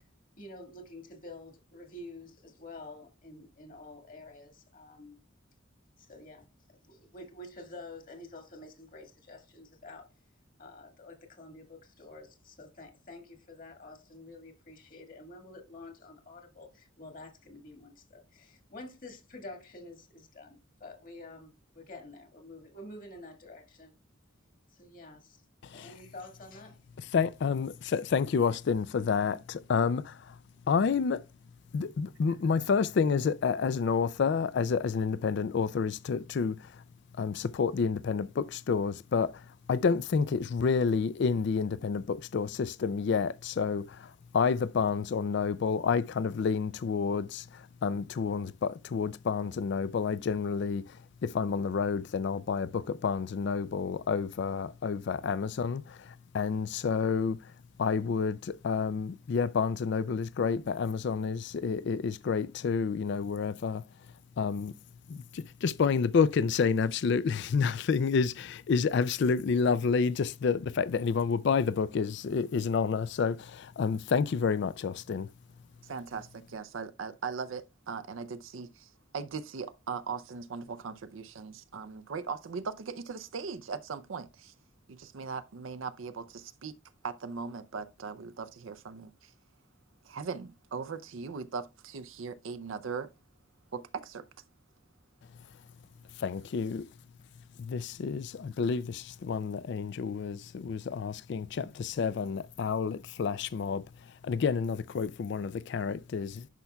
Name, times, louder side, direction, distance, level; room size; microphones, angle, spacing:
voice 1, 0.4-5.2 6.0-6.5 6.8-10.1 10.6-23.9 24.7-25.4 25.7-26.8, left 2 dB, 45° left, 1.9 m, -48 dB
voice 2, 27.0-30.4 30.7-31.2 31.7-36.8 37.2-57.5 57.8-63.8 64.4-64.7 65.1-75.3 96.1-96.9 97.6-106.5, left 5 dB, 60° left, 0.4 m, -29 dB
voice 3, 75.8-84.5 84.9-86.7 87.0-89.3 90.0-93.1 93.7-94.2, right 5 dB, 80° right, 0.5 m, -39 dB
10.5 x 5.7 x 2.3 m
head